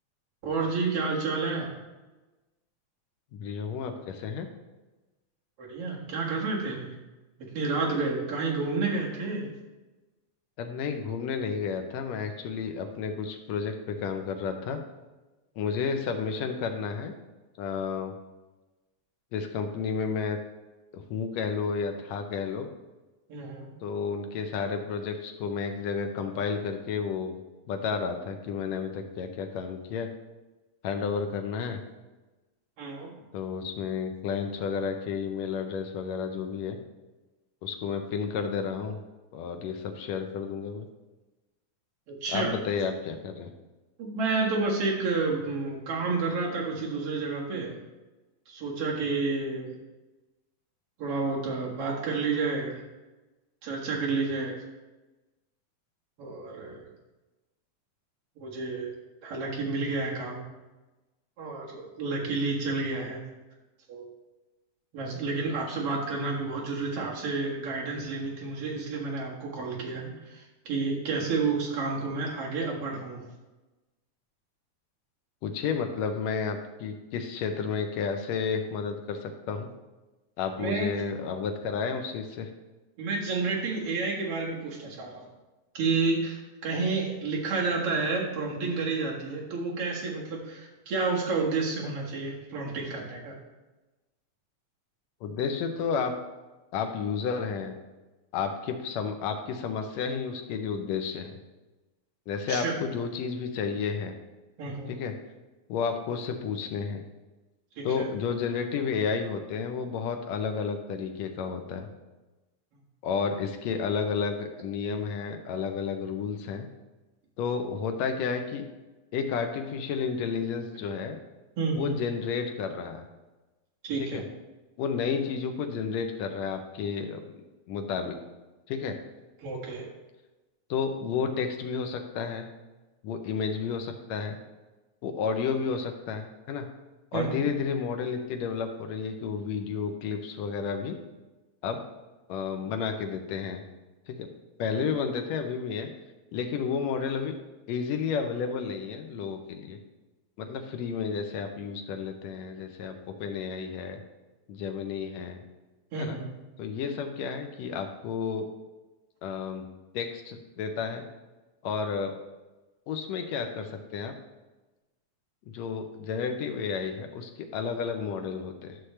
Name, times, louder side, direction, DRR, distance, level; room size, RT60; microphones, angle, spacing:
voice 1, 0.4-1.7 5.6-7.0 7.5-9.5 23.3-23.7 32.8-33.1 42.1-42.5 44.0-47.8 48.5-49.7 51.0-52.8 53.6-54.6 56.2-56.9 58.4-58.9 59.2-60.4 61.4-63.2 63.9-64.1 64.9-73.2 80.6-80.9 83.0-85.3 85.7-93.4 102.5-102.8 104.6-105.0 107.8-108.1 121.6-122.0 123.8-124.2 129.4-129.9 137.1-137.5 155.9-156.3, right 3 dB, 55° right, -3 dB, 2.4 m, -30 dB
voice 2, 3.3-4.5 10.6-14.8 15.6-17.1 17.6-18.2 19.3-20.4 20.9-22.7 23.8-27.4 27.7-30.1 30.8-31.8 33.3-36.8 37.6-39.0 39.3-40.9 42.3-43.5 75.4-79.7 80.4-82.5 95.2-96.1 96.7-97.7 98.3-101.4 102.3-104.2 104.9-105.2 105.7-107.0 107.8-111.9 113.0-116.7 117.4-118.7 119.1-121.2 121.8-123.0 124.0-124.2 124.8-127.3 127.7-128.2 128.7-129.0 130.7-132.5 133.0-134.4 135.0-136.7 137.1-141.0 141.6-141.8 142.3-143.6 144.1-144.3 144.6-145.9 146.3-147.3 147.7-149.8 150.4-154.0 154.5-155.4 156.0-156.2 156.6-158.5 159.2-159.7 159.9-161.0 161.6-162.2 162.9-164.1 165.5-168.8, left 6 dB, 70° left, 5 dB, 1.9 m, -31 dB
11.5 x 6.2 x 3.3 m, 1.1 s
omnidirectional pair, 3.5 m